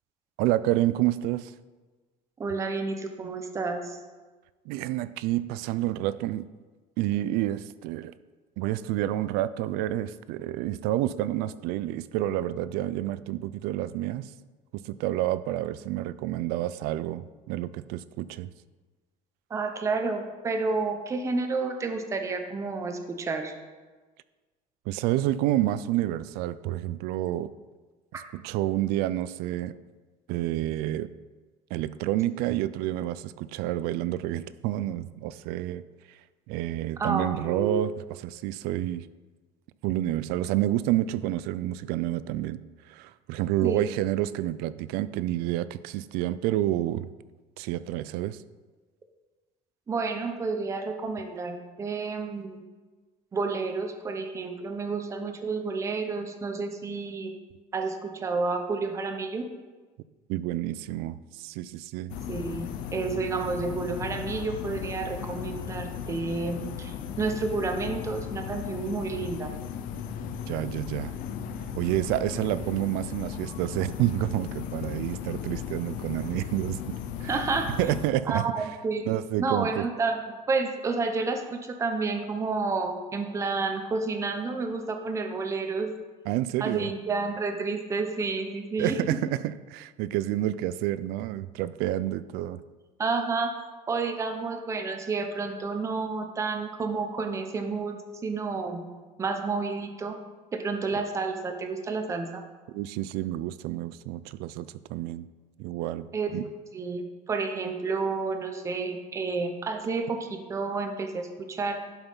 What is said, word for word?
Hola Karen, ¿cómo estás? Hola, bien, ¿y tú cómo estás? Bien, aquí pasando el rato y, y, este voy a estudiar un rato, a ver, este, y estaba buscando unas playlists, pero la verdad ya, ya me harté un poquito de las mías. Justo te hablaba para ver si me recomendabas algo de lo que tú escuches. Ah, claro, pero ¿qué género te gustaría como escuchar? Pues sabes, soy como más universal. Por ejemplo, escucho un día, no sé, eh, electrónica y otro día me vas a escuchar bailando reggaetón, o, o sé, eh, también Ah, rock, o sea, sí, soy full universal. O sea, me gusta mucho conocer música nueva también. Por ejemplo, luego hay sí, géneros que me platican que ni idea que existían, pero sí atrae, ¿sabes? bueno, podría recomendarte mm, boleros, por ejemplo, me gustan mucho los boleros, no sé si has escuchado a Julio Jaramillo. Muy buenísimo. Sí, sí, sí. Sí, eso digamos de Julio Jaramillo podría recomendarte Nuestro Juramento, es una canción muy linda. Ya, ya, ya. Oye, esa, esa la pongo más en las fiestas, ¿eh? Como que para ahí estar tristeando con amigos. No Sí. sé, No, como que... bueno, ta- pues, o sea, yo la escucho también como en plan cocinando, me gusta poner boleros, Ah, ¿en serio? así ya re tristes, sí, sí, sí. De que haciendo el quehacer, ¿no? Trapeando y todo. Ajá, o digamos, bueno, si de pronto no tan como con ese mood, sino más movidito, de pronto la salsa, ¿te gusta la salsa? Uy, sí, sí, me gusta, me gusta mucho la salsa también. Igual. Eso sí, por ejemplo, no sé, eh, hace poquito empecé a escuchar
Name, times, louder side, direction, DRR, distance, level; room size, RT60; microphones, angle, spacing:
voice 1, 0.4-1.5 4.7-6.5 7.0-8.1 8.6-14.3 14.7-18.5 24.9-27.5 28.1-29.7 30.3-31.1 31.7-35.8 36.5-39.1 39.8-42.6 42.9-47.1 47.6-48.4 60.3-62.2 70.5-71.1 71.7-77.3 77.8-78.7 79.1-79.8 86.3-86.9 88.8-92.6 102.7-105.3 105.6-106.5, right 14 dB, 80° right, 16 dB, 0.5 m, -29 dB
voice 2, 2.4-4.0 19.5-23.5 28.1-28.2 37.0-37.7 43.6-43.9 49.9-52.6 53.3-57.3 57.7-59.5 62.3-69.5 77.3-77.7 78.3-79.1 79.4-85.9 86.6-89.2 93.0-93.5 93.9-98.8 99.2-100.2 100.5-102.4 106.1-106.3 106.7-111.8, right 4 dB, 20° right, 5 dB, 0.8 m, -30 dB
sound 1, 62.1-78.1, left 8 dB, 60° left, 0.7 m, -36 dB
11.5 x 5.7 x 5.5 m, 1.3 s
cardioid pair, 175°, 16 cm